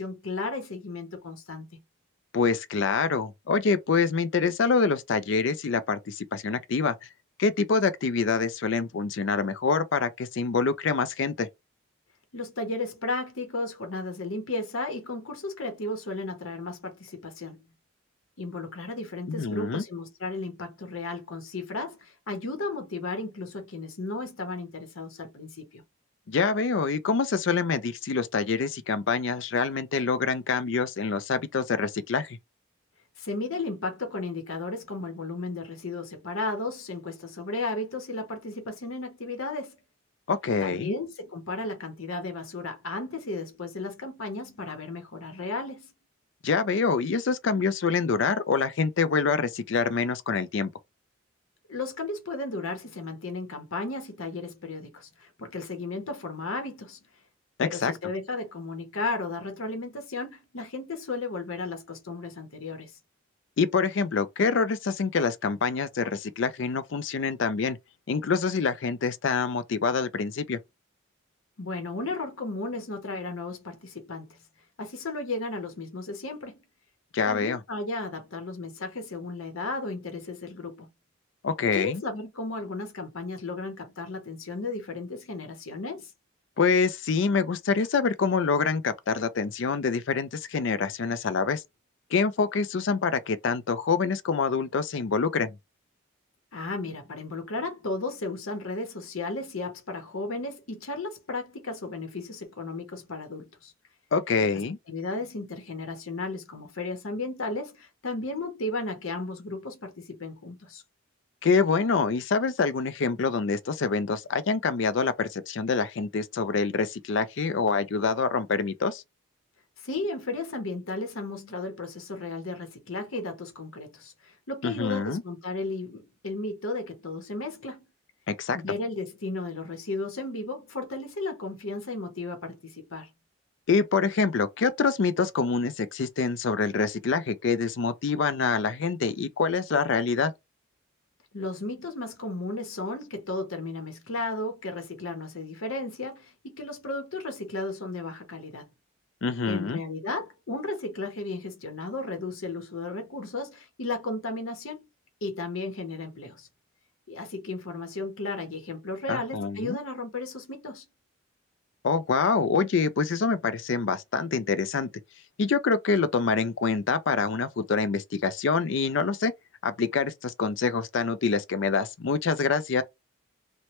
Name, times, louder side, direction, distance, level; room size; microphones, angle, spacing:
voice 1, 0.0-1.8 12.3-17.7 18.4-25.8 33.2-39.8 40.6-45.9 51.7-57.0 57.6-62.9 71.6-74.4 74.8-76.6 77.3-80.9 81.7-86.1 96.5-103.7 104.9-110.8 119.8-127.8 128.5-133.1 141.3-148.7 149.4-154.9 155.2-156.5 157.1-160.8, left 3 dB, 75° left, 0.9 m, -34 dB
voice 2, 2.3-6.9 7.4-11.5 19.3-19.8 26.3-32.4 40.3-41.0 46.4-50.7 57.6-57.9 63.6-67.8 68.1-70.6 77.1-77.6 81.4-82.0 86.6-91.6 92.1-95.5 104.1-104.8 111.4-119.0 124.6-125.2 128.3-128.6 133.7-140.3 149.2-149.8 159.1-159.8 161.8-164.9 165.4-169.3 169.6-172.8, left 5 dB, 60° left, 0.4 m, -26 dB
3.1 x 2.2 x 2.9 m
head